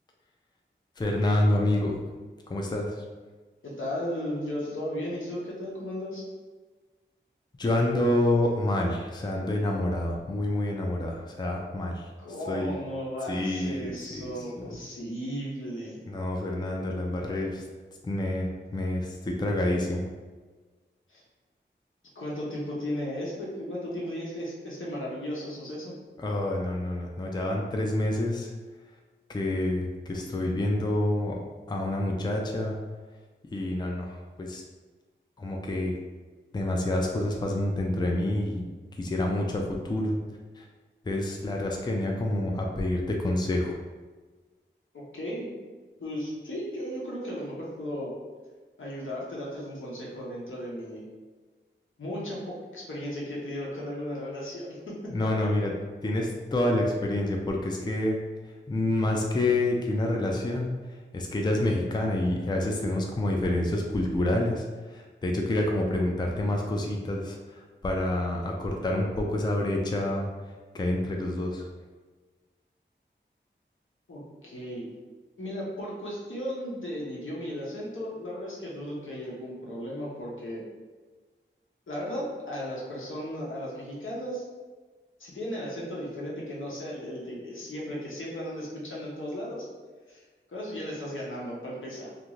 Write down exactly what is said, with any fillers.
Fernando, amigo, ¿cómo estás? ¿Qué tal? Yo todo bien, ¿y tú qué tal? ¿Cómo andas? Yo ando mal, o sea, ando enamorado, muy, muy enamorado, o sea, mal. Estoy, ¿Cómo sí, haces sí, eso sí. posible? No, Fernando, la embarré, me, me estoy tragadísimo. ¿Cuánto tiempo tiene esto? ¿Cuánto tiempo tiene este, este maravilloso suceso? Oh, no, no, no, no, ya van tres meses que, que estoy viendo a una muchacha y no, no, pues como que demasiadas cosas pasan dentro de mí y quisiera mucho a futuro. Entonces, la verdad es que venía como a pedirte consejo. Ok, pues sí, yo, yo creo que a lo mejor puedo ayudarte, darte algún consejo dentro de mi mucha poca experiencia que he tenido con alguna relación. No, no, mira, tienes toda la experiencia, porque es que más que, que una relación, es que ella es mexicana y a veces tenemos como diferencias culturales. De hecho, quería como preguntarte más cositas para acortar un poco esa brecha que hay entre los dos. Ok, mira, por cuestión del idioma y el acento, la verdad es que dudo que haya algún problema porque la verdad, a las personas, a las mexicanas, si tienen el acento diferente que no sea el, el de siempre, que siempre andan escuchando en todos lados, con eso ya le estás ganando para empezar.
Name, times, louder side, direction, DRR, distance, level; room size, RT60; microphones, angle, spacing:
voice 1, 1.0-1.9 2.5-3.0 7.6-12.1 12.5-12.7 13.3-14.8 16.1-17.6 18.0-20.1 26.2-28.5 29.3-31.4 31.7-32.8 33.5-34.6 35.4-35.9 36.5-40.2 40.6-40.7 41.0-43.8 55.1-55.7 56.0-58.2 58.7-70.3 70.7-71.7, left 1 dB, 20° left, 0 dB, 0.4 m, -28 dB
voice 2, 3.6-6.2 12.2-16.0 21.1-21.2 22.1-25.9 44.9-45.5 46.0-48.1 48.8-51.1 52.0-55.1 74.1-74.9 75.4-80.6 81.9-84.4 85.2-89.7 90.1-90.2 90.5-92.1, equal, 85° left, -5 dB, 0.8 m, -35 dB
2.5 x 2.5 x 3.0 m, 1.4 s
wide cardioid pair, 75°, 20 cm